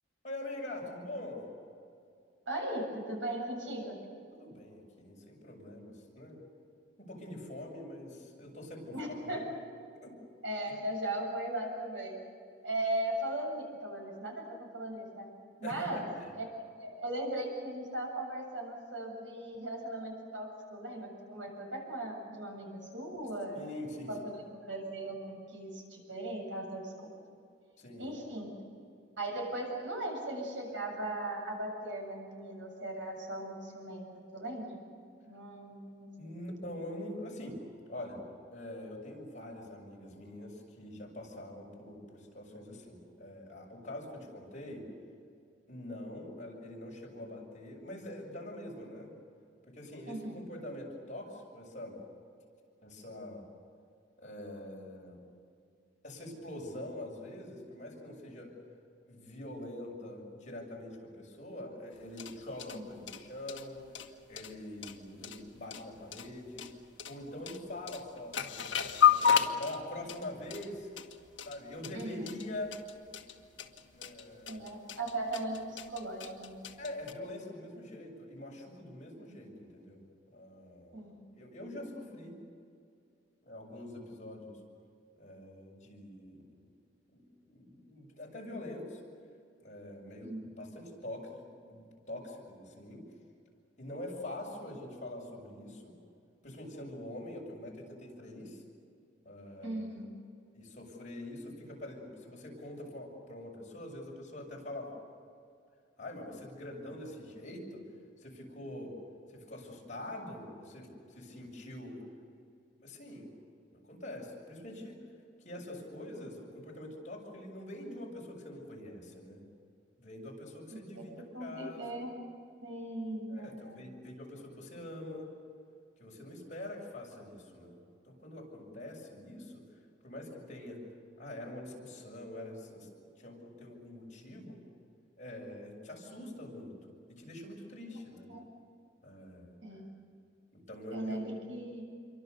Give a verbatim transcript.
Oi, amiga, tudo bom? Oi, tudo bem contigo? Tudo bem aqui, sem problemas, né? Um pouquinho de fome, mas eu tô sempre com fome, né? É, já já eu vou ir lá também. É, falando, ni- falando nisso, nada a ver com falando nisso, né? Mas é, eu lembrei que a gente estava conversando sobre relacionamento tóxico, lembra que tu comentou até com uma, de uma amiga sua, Sim, sim, quando tu sim. veio pro Brasil não quis te ver e tal, deu desculpa. Sim. Enfim, aí depois, eu não lembro se ele chegava a, a bater na menina ou se era só muito ciumento, tu lembra? Não, não sei. Não, eu não. Assim, olha, é, eu tenho várias amigas minhas que já passaram por, por situações assim. É, a- o caso que eu te contei, não, ele não chegou a bater, mas é, dá na mesma, né? Porque assim, esse Uhum. comportamento tóxico, essa, essa é, essa explosão, às vezes, por mais que não seja violenta diretamente com a pessoa, é, ele joga uma coisa no chão, ele, ele bate na parede, ou então ele fala só para pessoa, ó, a próxima vez, sabe, eu Uhum. deveria. Né? Afeta muito psicológico, né? É, é violência do mesmo jeito, e machuca do mesmo jeito, entendeu? Ah, Uhum. eu, eu já sofri é, alguns episódios é, de até violentos, é, meio Uhum. bastante tóxicos, tóxicos assim. E não é fácil a gente falar sobre isso, principalmente sendo homem, eu tenho um metro e oitenta e três, Uhum. e sofrer isso fica parecendo. Se você conta para uma pessoa, às vezes a pessoa até fala: ai, mas você é grandão desse jeito, você ficou, você ficou assustado, você se sentiu. Assim, acontece. Principalmente que essas coisas, o comportamento tóxico, ele não vem de uma pessoa que você não conhece, né? Vem de uma pessoa que você Tem divide que a casa, conviver. Sim. é, então vem, vem de uma pessoa que você ama, que você não espera que faça isso, né? Então, quando acontece isso, por mais que tenha, ah, era uma discussão, era, tinha tem algum motivo, é, te assusta muito e te deixa muito triste, né? É, É. então, Eu eu, eu, lembro que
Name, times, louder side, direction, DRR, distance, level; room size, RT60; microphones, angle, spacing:
voice 1, 0.2-1.4 4.3-6.4 7.0-9.4 10.0-10.2 10.7-10.8 15.6-16.1 23.5-24.1 27.8-28.1 36.2-37.6 37.9-38.2 38.5-44.9 45.7-49.1 49.7-52.0 52.8-53.4 54.2-55.2 56.0-58.5 59.1-63.8 64.3-66.7 67.1-70.9 71.5-72.7 73.9-74.7 76.8-80.1 80.3-81.0 81.3-82.4 83.4-84.6 85.2-86.6 87.1-89.0 89.6-93.1 93.8-95.9 96.4-98.6 99.2-99.9 100.5-104.9 106.0-107.8 108.2-109.0 109.3-112.0 112.8-113.3 113.7-115.0 115.4-119.4 120.0-122.0 123.3-125.3 126.0-129.6 130.0-130.8 131.2-132.9 133.2-134.6 135.2-136.7 137.1-138.3 139.0-139.6 140.5-141.2, left 1 dB, 40° left, -1 dB, 7.0 m, -44 dB
voice 2, 2.5-4.0 8.9-9.5 10.4-12.2 12.6-15.3 15.6-16.1 16.3-16.5 16.8-23.6 24.1-26.9 28.0-28.5 29.2-34.1 34.3-34.8 35.3-36.3 50.1-50.4 62.8-62.9 71.9-72.3 74.5-76.6 79.2-79.4 80.9-81.2 90.2-90.4 99.6-100.1 120.9-121.0 121.3-122.1 122.6-123.8 136.1-136.2 138.3-138.4 139.6-139.8 140.9-141.8, right 1 dB, 90° right, 1 dB, 7.6 m, -38 dB
sound 1, 62.0-77.1, left 8 dB, 75° left, 1.8 m, -33 dB
28.0 x 24.5 x 6.9 m, 2.4 s
head